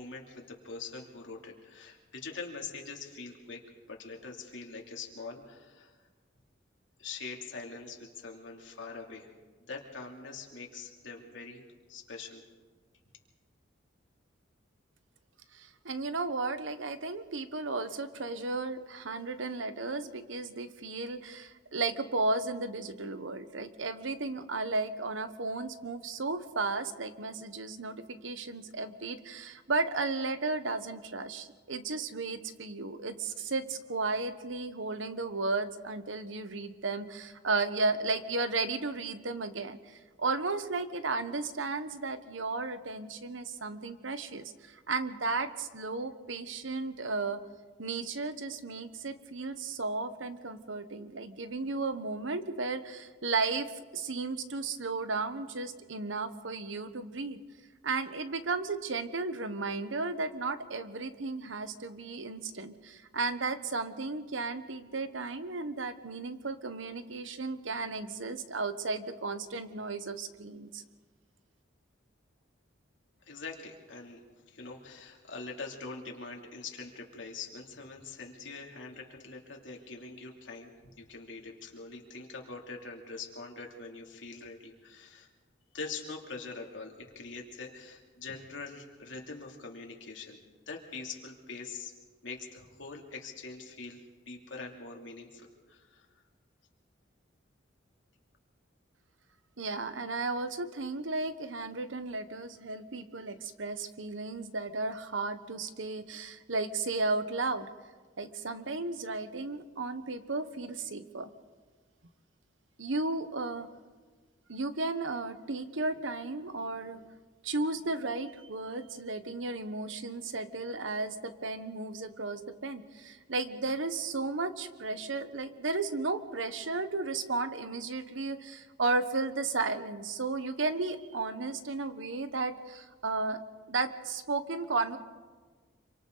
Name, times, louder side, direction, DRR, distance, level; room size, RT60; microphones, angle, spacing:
voice 1, 0.0-3.6 3.9-5.9 7.0-9.3 9.7-11.6 11.9-12.4 73.3-74.2 74.5-85.3 85.7-90.4 90.7-91.9 92.2-96.1, left 4 dB, 70° left, 0 dB, 3.1 m, -43 dB
voice 2, 15.5-47.4 47.8-53.7 53.9-57.4 57.8-70.8 99.6-107.7 108.2-111.3 112.8-113.7 114.5-117.0 117.4-133.4 133.7-135.0, right 3 dB, 85° right, 10 dB, 1.2 m, -34 dB
27.0 x 24.5 x 4.0 m, 1.4 s
head